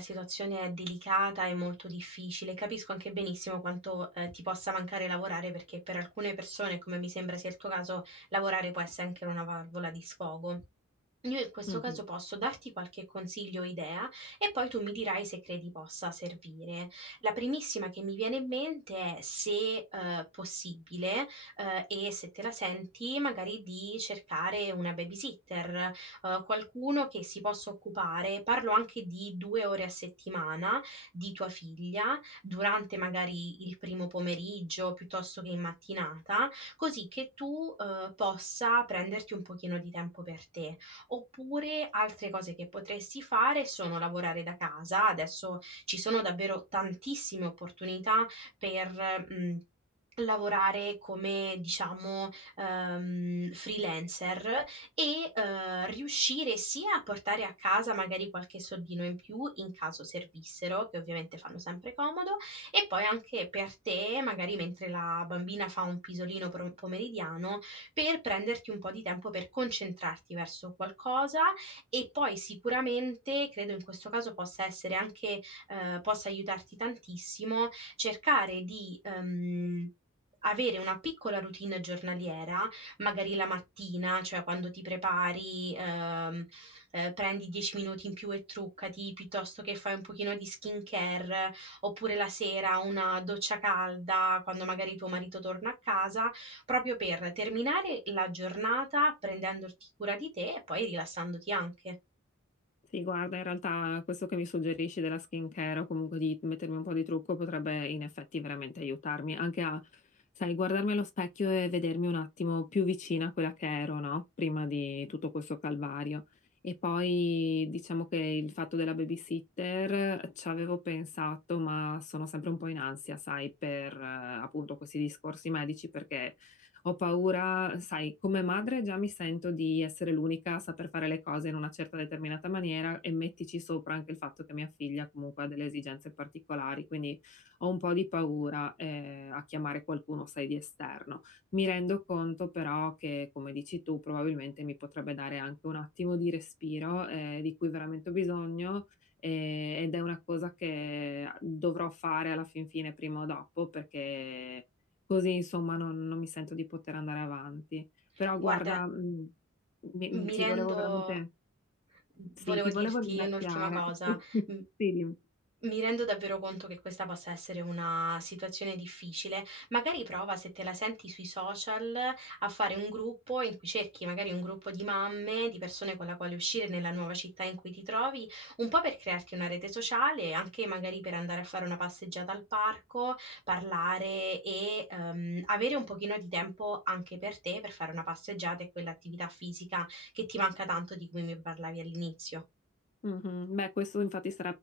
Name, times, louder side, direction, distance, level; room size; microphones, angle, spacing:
voice 1, 0.0-10.6 11.2-49.6 50.2-79.9 80.4-99.7 100.0-101.9 158.4-158.8 160.1-161.2 162.2-164.2 164.5-164.6 165.6-192.4, right 1 dB, 30° right, 1.5 m, -34 dB
voice 2, 11.7-12.0 102.9-109.8 110.4-116.2 116.6-126.6 126.8-148.8 149.2-154.6 155.1-157.8 158.2-159.3 159.8-161.3 162.5-163.8 164.1-164.4 164.8-165.2 193.0-194.5, left 4 dB, 35° left, 0.4 m, -34 dB
4.2 x 2.2 x 2.6 m
head